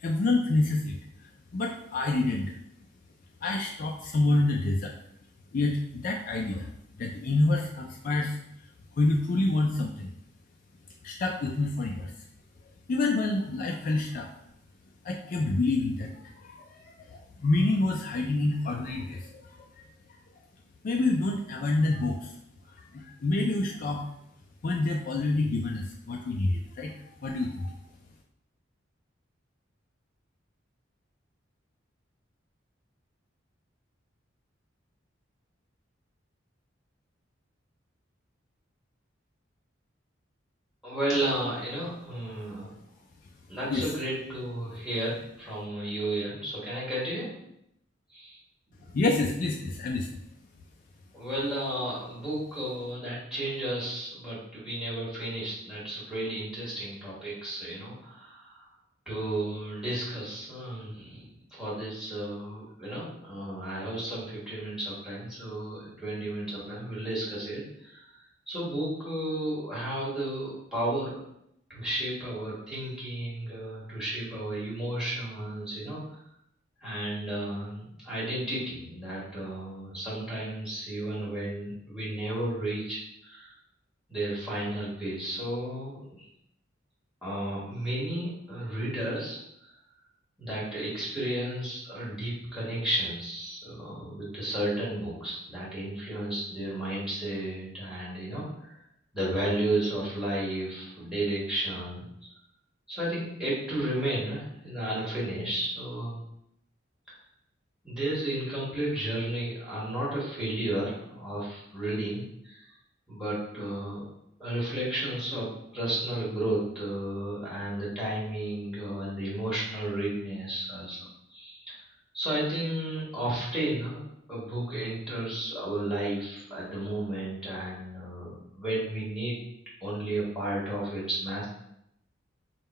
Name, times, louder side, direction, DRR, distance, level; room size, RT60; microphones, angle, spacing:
voice 1, 0.0-1.0 1.5-2.5 3.4-4.9 5.5-6.7 7.0-8.4 8.9-10.1 11.0-12.1 12.9-14.3 15.0-16.1 16.4-19.7 20.8-22.3 22.9-24.1 24.6-26.9 27.2-27.7 43.7-43.9 48.9-50.1, left 2 dB, 45° left, 1 dB, 0.3 m, -27 dB
voice 2, 40.8-42.7 43.5-47.3 48.1-48.4 48.8-48.9 51.1-58.7 59.1-61.2 61.5-68.1 68.5-71.2 71.7-76.2 76.8-83.5 84.1-86.3 87.2-89.4 90.4-98.7 99.1-102.1 102.9-106.2 107.8-112.6 113.1-114.0 114.4-121.0 121.3-121.8 122.1-124.0 124.3-129.4 129.8-131.5, right 1 dB, 5° right, -6 dB, 1.4 m, -33 dB
3.6 x 2.3 x 4.1 m, 0.76 s
head